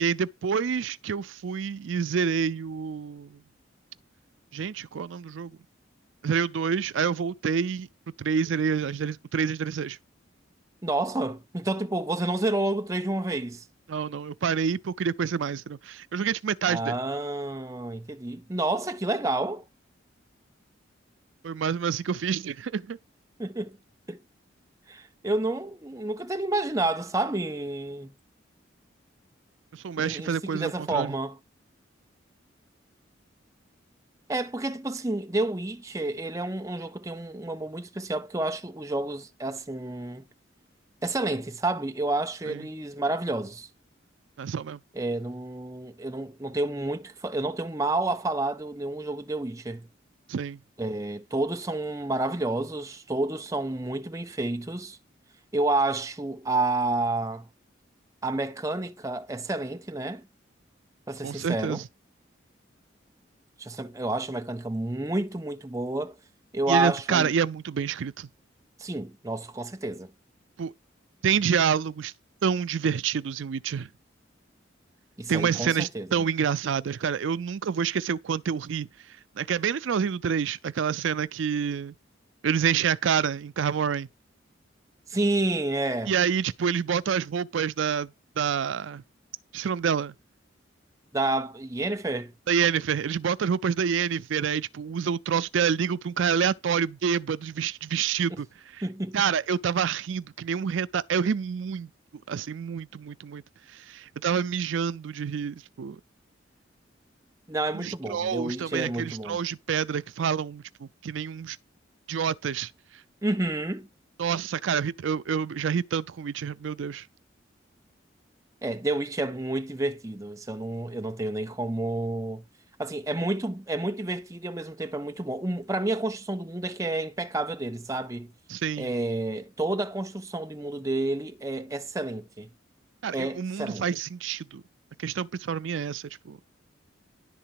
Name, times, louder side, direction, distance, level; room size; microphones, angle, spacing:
voice 1, 0.0-3.4 4.5-5.6 6.2-7.9 8.2-10.0 13.9-16.9 21.4-23.0 29.7-31.1 42.5-42.6 44.4-44.8 50.3-50.6 61.2-61.8 66.7-68.3 70.6-70.7 71.2-72.1 72.4-73.9 75.3-78.9 79.4-81.9 82.4-84.1 86.1-89.0 89.5-90.1 92.5-98.5 98.7-98.8 99.1-101.9 102.3-103.4 103.7-106.0 107.7-111.6 112.1-112.7 114.2-117.1 128.5-128.9 133.0-134.6 135.0-136.4, right 7 dB, 80° right, 0.4 m, -28 dB
voice 2, 10.8-13.6 16.7-19.6 23.4-23.8 24.1-24.2 24.9-28.1 30.0-31.4 34.3-40.2 41.0-43.7 45.0-49.9 50.8-55.0 55.5-57.5 58.2-60.2 61.1-61.8 63.6-66.2 66.5-67.3 68.8-70.1 75.2-76.3 85.1-86.1 91.1-92.3 98.8-99.2 107.5-109.4 113.2-113.9 118.6-122.4 122.8-128.3 128.8-132.5 133.1-133.8, right 2 dB, 15° right, 0.6 m, -30 dB
11.0 x 3.8 x 7.5 m
head